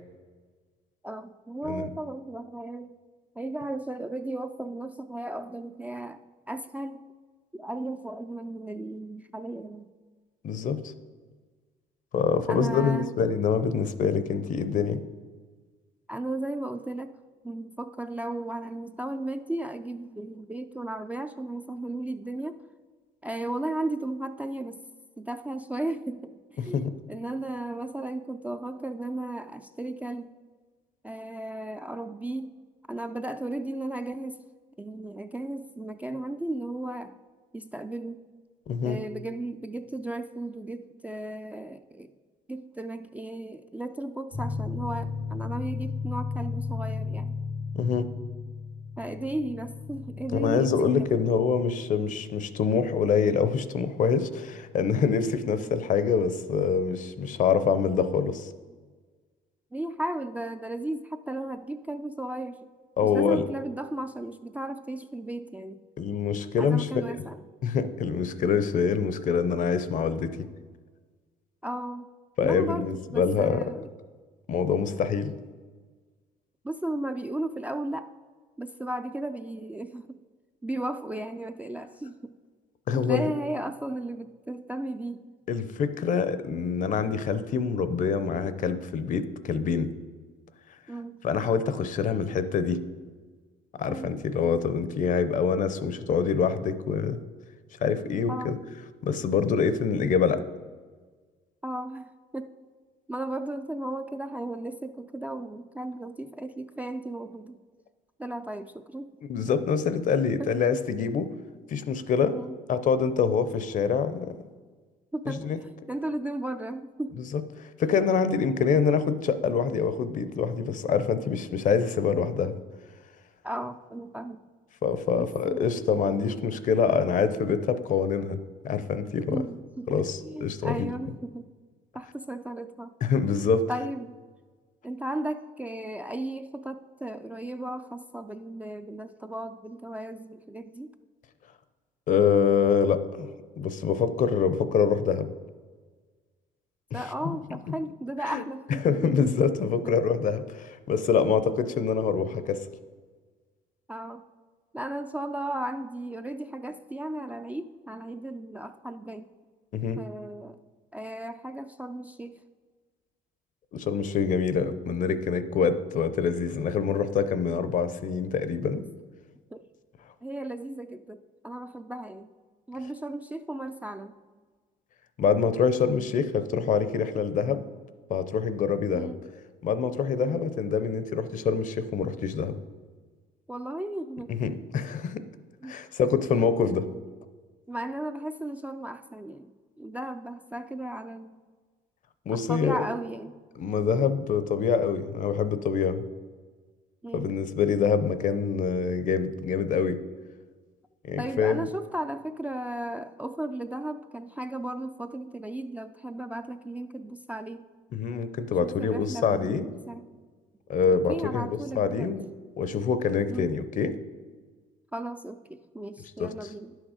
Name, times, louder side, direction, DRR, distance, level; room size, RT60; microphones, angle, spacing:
voice 1, 1.0-2.9 3.4-6.2 6.5-7.0 7.5-9.9 12.5-13.1 16.1-17.1 17.4-22.6 23.2-24.8 25.2-30.3 31.0-32.5 32.9-34.4 34.8-37.2 37.5-38.2 38.8-42.1 42.5-47.4 49.0-51.1 59.7-62.7 63.0-65.8 66.6-67.4 71.6-72.1 72.4-73.9 76.6-78.1 78.6-80.1 80.6-82.3 82.9-85.2 90.9-91.2 93.9-94.1 98.3-98.6 101.6-102.5 103.1-107.6 108.2-109.1 110.4-110.5 112.3-112.5 115.1-117.1 123.4-124.4 125.1-125.7 129.3-131.5 131.9-132.9 133.7-134.1 134.8-140.9 146.9-149.1 149.8-149.9 153.9-154.2 154.7-159.3 160.0-160.6 160.9-162.4 164.9-165.0 168.7-168.8 169.5-169.7 170.2-171.2 171.4-172.3 172.7-174.1 178.9-179.2 180.2-180.4 183.5-184.4 185.6-185.8 186.3-186.4 187.7-189.5 189.8-191.4 192.3-193.4 197.0-197.3 201.2-207.7 208.6-210.0 211.1-212.1 213.3-213.5 214.9-216.8, right 1 dB, 10° right, 6 dB, 0.3 m, -35 dB
voice 2, 10.4-10.8 12.1-15.0 26.6-26.9 38.7-39.0 47.7-48.1 50.3-58.5 63.0-63.4 66.0-66.9 67.6-70.5 72.4-73.7 74.5-75.3 82.9-83.3 85.5-89.9 91.2-92.8 93.8-97.2 97.8-98.6 99.0-100.4 109.3-111.3 111.7-112.4 112.7-114.4 115.3-115.6 117.3-122.5 124.8-129.4 129.9-130.9 133.0-133.7 142.1-143.3 143.6-145.3 146.9-147.4 148.3-148.4 148.8-152.6 159.7-160.0 163.7-168.8 175.2-177.6 178.1-179.1 179.6-182.6 184.3-185.2 185.6-186.9 192.3-192.8 193.6-196.0 197.1-200.0 201.1-201.7 207.9-209.7 210.7-212.2 212.5-213.9 216.2-216.3, left 6 dB, 50° left, 12 dB, 0.6 m, -25 dB
sound 1, 44.3-55.5, left 4 dB, 75° right, 2.0 m, -36 dB
10.5 x 6.3 x 4.9 m, 1.4 s
cardioid pair, 110°, 17 cm